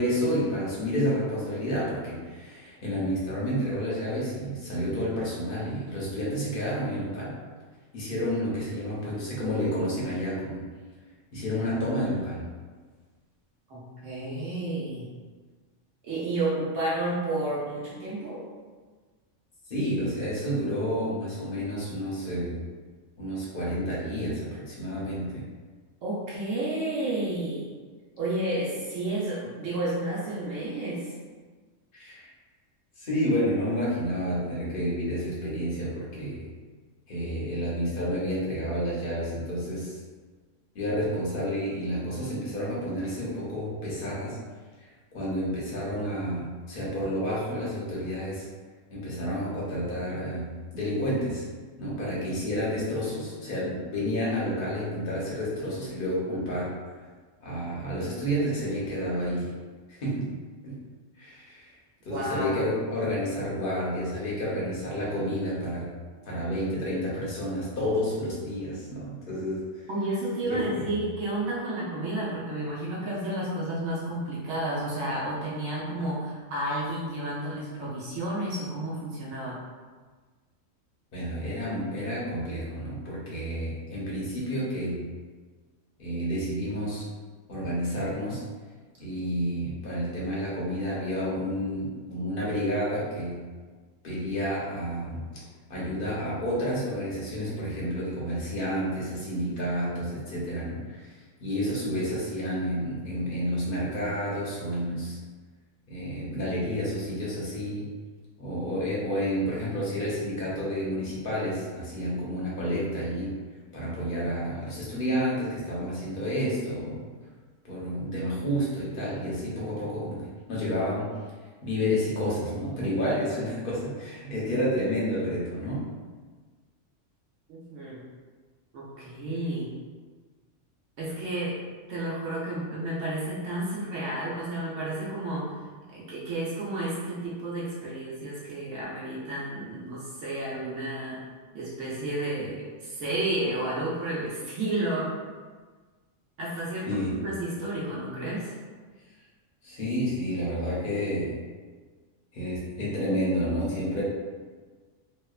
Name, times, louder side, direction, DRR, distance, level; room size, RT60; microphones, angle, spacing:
voice 1, 0.0-7.4 7.9-10.7 11.3-12.5 19.7-22.6 23.2-25.4 31.9-32.3 33.0-36.5 37.1-40.0 40.7-44.4 44.8-48.5 48.9-51.5 51.8-56.7 57.4-59.4 59.9-60.7 61.2-61.7 62.0-65.9 66.2-69.9 70.5-70.9 81.1-85.0 86.0-87.1 87.5-88.4 89.0-93.4 94.0-95.2 95.7-101.1 101.4-105.2 105.9-107.9 108.4-113.4 113.7-117.0 117.6-121.1 121.6-125.8 146.9-147.2 149.6-151.4 152.3-154.0, equal, 50° left, -6 dB, 0.8 m, -30 dB
voice 2, 13.7-15.0 16.0-18.4 26.0-27.7 28.2-31.1 62.1-62.6 69.9-79.6 127.5-128.0 128.7-129.7 131.0-131.6 131.9-135.6 135.9-141.2 141.5-145.1 146.4-148.5, right 1 dB, 80° right, -7 dB, 1.0 m, -31 dB
2.9 x 2.1 x 2.3 m, 1.4 s
omnidirectional pair, 1.3 m